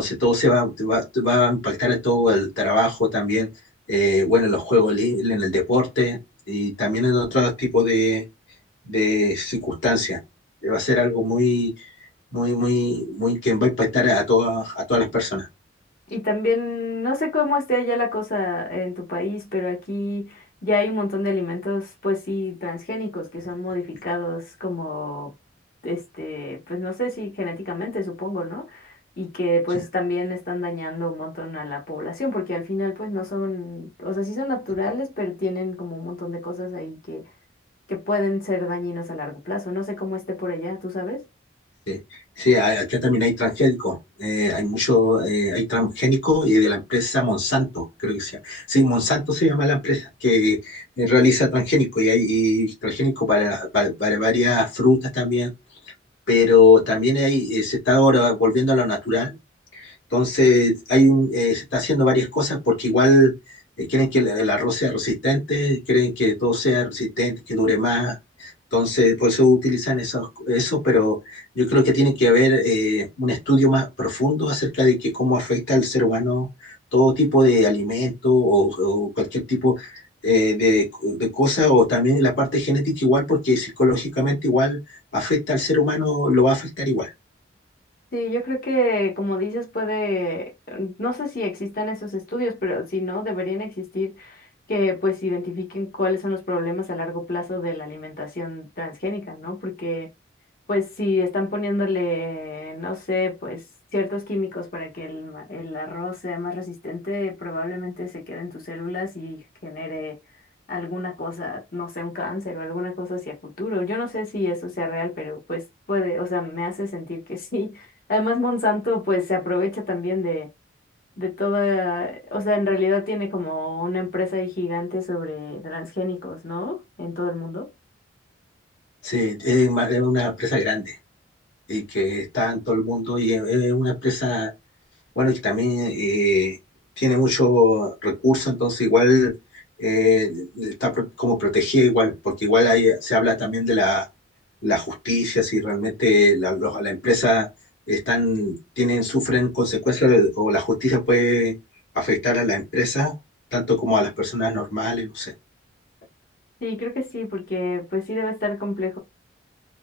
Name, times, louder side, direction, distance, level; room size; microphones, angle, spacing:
voice 1, 0.0-3.5 3.9-6.2 6.5-8.2 8.8-10.2 10.6-11.9 12.3-15.5 41.9-42.0 42.4-55.5 56.3-59.4 59.7-63.3 63.8-84.8 85.1-87.1 129.0-131.0 131.7-134.5 135.1-136.6 137.0-139.3 139.8-144.0 144.6-147.5 147.9-151.5 151.9-153.1 153.5-155.3, left 2 dB, 80° left, 1.6 m, -20 dB
voice 2, 16.1-25.3 25.8-37.2 37.9-41.2 88.1-100.1 100.7-103.6 103.9-110.2 110.7-120.5 121.2-127.7 156.6-159.0, left 2 dB, 50° left, 0.9 m, -27 dB
4.0 x 2.0 x 2.2 m
head